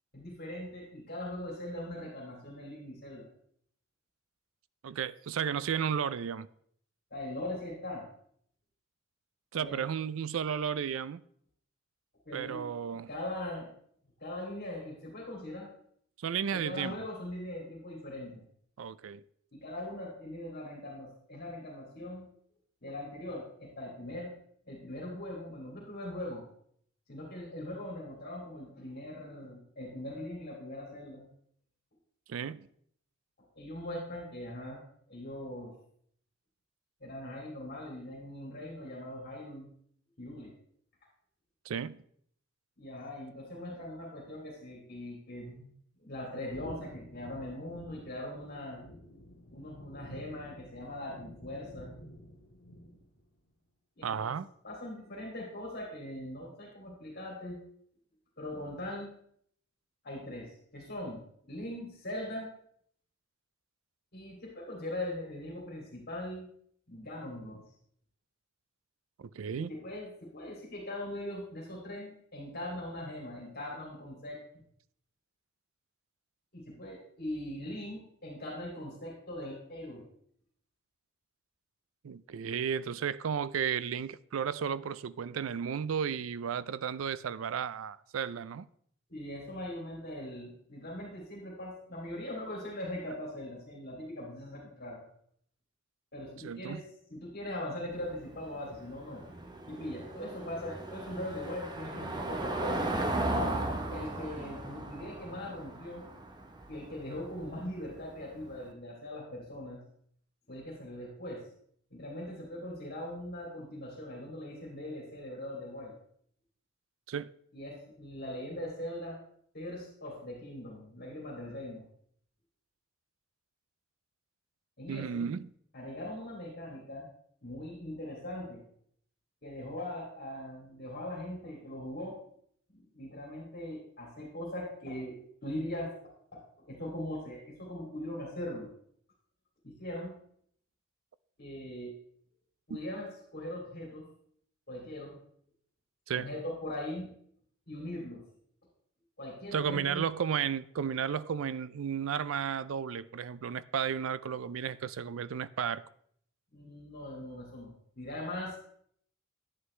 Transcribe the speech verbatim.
Es diferente y cada juego de Zelda es una reencarnación de Link y Zelda. Ok, o sea que no siguen un lore, digamos. O sea, el lore sí está. O sea, pero es un, un solo lore, digamos. Pero. Pero cada, cada línea se puede considerar. Son líneas de cada tiempo. Cada juego son líneas de tiempo diferentes. Ok. Y cada una tiene la reencarnación, es la reencarnación de la anterior. Está el primer, el primer juego, bueno, no el primer juego, sino que el, el juego donde mostraban como el primer, el primer Link y la primera Zelda. Sí. Ellos muestran que, ajá, ellos eran ahí normales, vivían en un reino llamado Hyrule. Sí. Y ajá, y entonces muestran una cuestión que, se, que, que las tres diosas que crearon el mundo y crearon una, unos, una gema que se llama la Fuerza. Y ajá. Pasan diferentes cosas que no sé cómo explicarte, pero con tal hay tres, que son Link, Zelda y se puede considerar el enemigo principal, Ganondorf. Ok. Se puede, se puede decir que cada uno de, ellos, de esos tres encarna una gema, encarna un concepto. Y, se puede, y Link encarna el concepto del héroe. Ok, entonces es como que Link explora solo por su cuenta en el mundo y va tratando de salvar a Zelda, ¿no? Y eso mayormente, el, literalmente siempre pasa, la mayoría de los juegos de Zelda es rescatar a Zelda, ¿sí? La típica princesa secuestrada. Pero si tú, quieres, si tú quieres avanzar la historia principal, lo haces, si no, no. Y pilla, todo eso pasa, todo eso no es de bueno. El que, el que más rompió, el que dejó con más libertad creativa de hacer a las personas, fue el que salió después. Y realmente se puede considerar una continuación, algunos le dicen D L C de Breath of the Wild. Sí. Y es la leyenda de Zelda, Tears of the Kingdom, lágrimas del reino. En mm-hmm. eso, agregaron una mecánica muy interesante que dejó a, a, dejó a la gente que lo jugó literalmente hacer cosas que tú dirías, esto como se, esto como pudieron hacerlo. Hicieron que pudieras coger objetos, cualquiera, sí. objetos por ahí y unirlos. Cualquier o sea, combinarlos como, en, combinarlos como en un arma doble, por ejemplo, una espada y un arco lo combinas y se convierte en una espada arco. No, no, eso no. Dirá más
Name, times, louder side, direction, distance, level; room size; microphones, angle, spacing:
voice 1, 0.1-3.3 7.1-8.1 9.5-9.9 12.3-12.6 13.1-13.7 14.2-15.7 16.5-18.4 19.5-22.3 22.8-24.3 24.7-26.4 27.1-31.3 33.5-34.8 35.1-35.7 37.0-39.7 40.2-40.5 42.8-45.7 46.0-48.8 49.5-51.9 54.0-54.3 54.6-57.6 58.4-59.1 60.0-62.5 64.1-66.5 66.9-67.6 69.6-74.6 76.5-80.1 89.1-95.0 96.1-96.8 97.1-99.2 99.7-102.9 103.9-106.1 106.7-109.8 110.5-111.4 111.9-115.9 117.5-119.2 119.5-121.8 124.8-125.3 125.7-127.1 127.4-128.6 129.4-132.2 132.7-138.7 139.6-140.2 141.4-142.0 142.7-144.1 144.7-145.2 146.1-147.1 147.7-148.2 149.2-150.0 156.5-158.6, left 1 dB, 50° left, 2.8 m, -41 dB
voice 2, 4.8-6.5 9.5-11.2 12.3-13.1 16.2-17.0 18.8-19.2 32.3-32.7 41.7-42.0 54.0-54.5 69.2-69.7 82.0-88.7 96.4-96.8 117.1-117.3 124.9-125.5 142.7-142.8 146.1-146.3 149.5-155.8, right 7 dB, 85° right, 0.4 m, -33 dB
sound 1, 46.4-53.2, left 1 dB, 80° left, 2.0 m, -50 dB
Car passing by / Engine, 97.9-108.6, right 1 dB, 20° right, 0.9 m, -36 dB
11.0 x 9.5 x 3.2 m
head